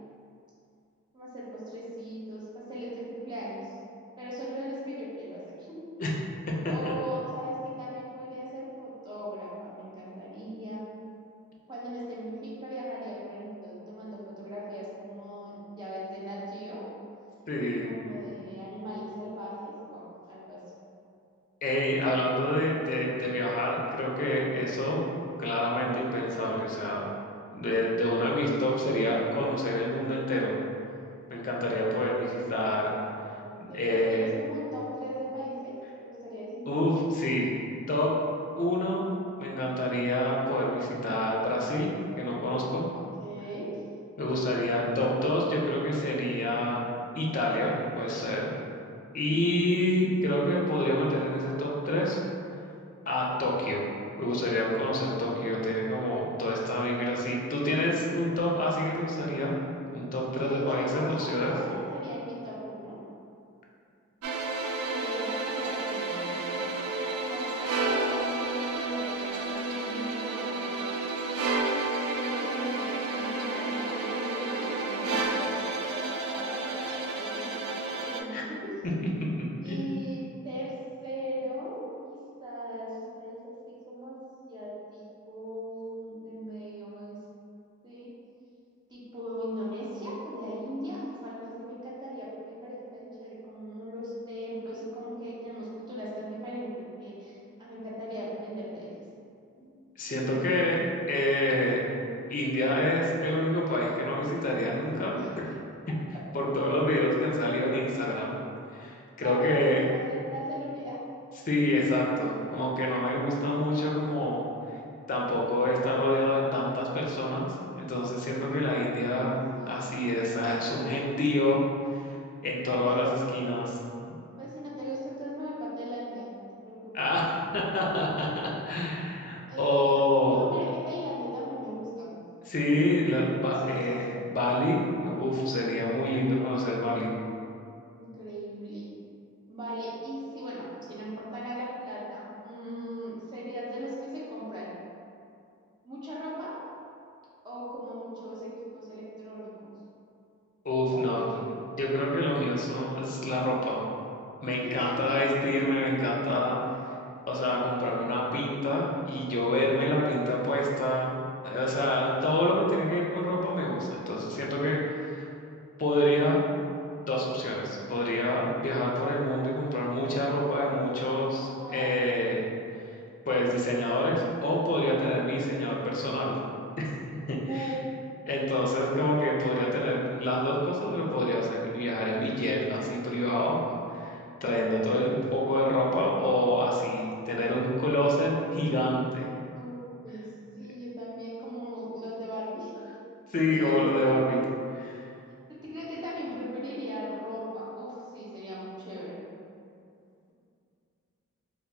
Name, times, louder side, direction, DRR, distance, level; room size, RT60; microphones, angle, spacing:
voice 1, 1.1-3.8 4.2-5.9 6.6-10.9 11.7-16.9 17.8-20.6 33.3-36.8 42.9-43.8 49.2-49.7 60.3-63.0 64.8-66.8 67.3-68.6 68.9-70.8 72.0-78.7 79.6-84.2 84.5-87.2 87.8-88.1 88.9-98.9 100.1-100.6 105.2-105.4 109.2-111.0 112.0-112.4 119.5-119.9 122.6-123.1 124.4-126.9 127.7-128.0 129.5-132.2 133.7-134.2 136.0-136.3 137.9-138.9 139.5-144.7 145.8-146.6 147.4-149.7 150.9-151.5 154.6-155.3 171.4-171.9 177.5-177.8 189.6-190.3 190.5-193.0 193.3-194.0 195.5-199.2, equal, 20° right, -7 dB, 0.7 m, -38 dB
voice 2, 17.5-17.9 21.6-25.1 25.4-27.1 27.5-30.5 31.3-32.9 33.6-34.3 36.7-37.5 37.9-38.1 38.6-39.1 39.4-41.9 42.2-42.9 44.2-46.8 47.2-48.5 49.1-52.2 53.1-53.8 54.1-59.6 59.9-61.5 78.3-78.4 79.6-79.8 99.6-99.7 100.0-100.7 101.1-101.8 102.3-105.5 106.3-108.4 108.7-108.9 109.2-109.8 111.5-114.4 115.1-119.4 119.7-121.6 122.0-122.1 122.4-123.1 123.3-123.7 124.1-124.2 126.9-127.3 127.5-130.4 132.5-137.1 150.6-151.2 151.8-153.8 154.4-156.6 157.3-165.2 165.8-166.4 167.0-172.5 173.3-176.4 176.8-176.9 177.3-177.7 178.3-183.6 184.4-189.3 193.3-194.4 194.7-195.0, left 1 dB, 40° left, -2 dB, 0.5 m, -27 dB
sound 1, 64.2-78.2, right 2 dB, 80° right, 0.4 m, -31 dB
4.2 x 2.4 x 2.6 m, 2.5 s
head